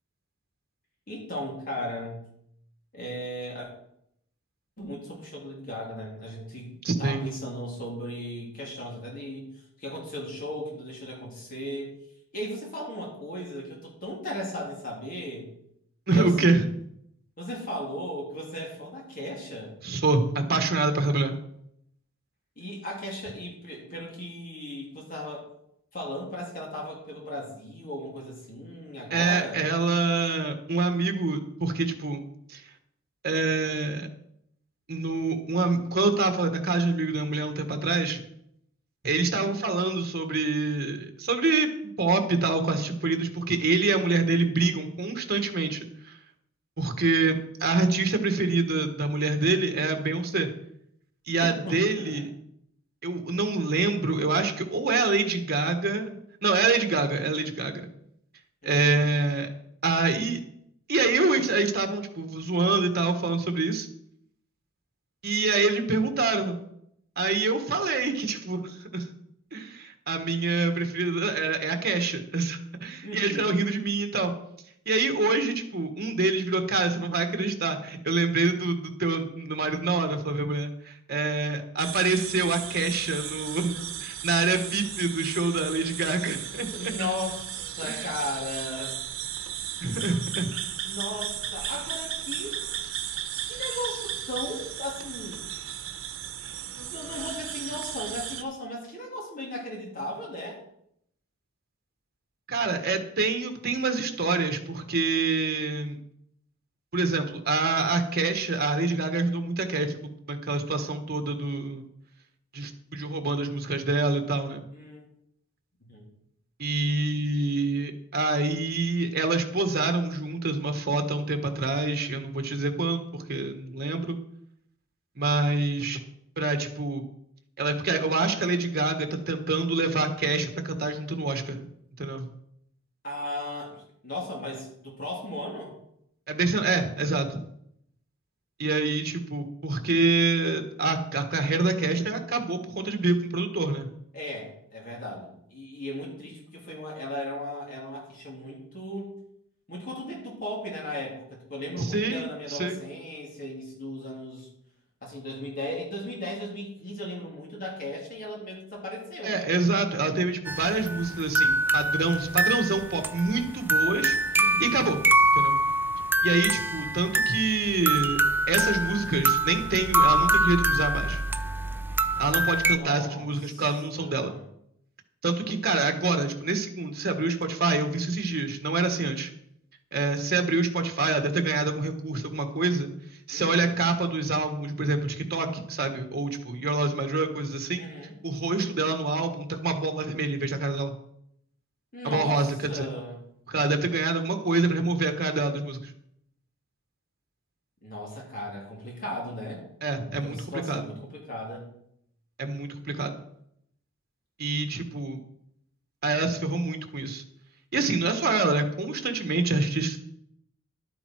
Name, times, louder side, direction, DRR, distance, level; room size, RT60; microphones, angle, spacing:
voice 1, 1.1-2.3 2.9-3.7 4.8-11.9 12.3-15.5 16.1-16.7 17.4-19.8 22.6-25.5 25.9-29.7 51.4-52.2 58.6-59.0 73.0-73.6 86.7-87.5 87.8-89.0 90.8-92.6 93.5-95.4 96.9-100.6 114.7-115.1 115.9-116.1 133.0-135.7 144.1-149.1 149.7-154.5 155.0-159.5 164.3-164.8 172.7-174.4 183.3-183.8 187.7-188.1 191.9-193.2 197.8-199.6 200.0-201.7, left 1 dB, 45° left, -1 dB, 3.2 m, -36 dB
voice 2, 6.8-7.3 16.1-16.7 19.8-21.3 29.1-32.2 32.5-32.6 33.2-34.1 34.9-38.2 39.0-45.8 46.8-50.5 51.3-52.3 53.0-57.9 58.6-59.5 59.8-60.4 60.9-63.9 65.2-66.6 67.2-69.0 69.5-74.3 74.9-83.7 84.0-86.9 87.8-88.1 89.8-90.5 102.5-106.0 106.9-111.9 112.5-114.6 116.6-124.2 125.2-126.0 126.4-127.0 127.6-131.6 132.0-132.3 136.3-137.4 138.6-143.9 151.8-152.8 159.2-164.2 164.6-165.0 165.3-165.6 166.2-168.2 168.5-171.2 172.2-174.3 175.2-179.3 179.9-182.9 183.3-187.9 188.2-190.9 192.0-192.9 193.5-195.8 199.8-200.9 202.4-203.2 204.4-205.2 206.0-207.2 207.7-210.0, right 3 dB, 50° right, 6 dB, 1.4 m, -26 dB
sound 1, 81.8-98.4, right 11 dB, 80° right, 0.9 m, -35 dB
sound 2, 160.5-172.8, right 2 dB, 10° right, 0.3 m, -25 dB
11.5 x 9.1 x 4.6 m, 0.72 s
head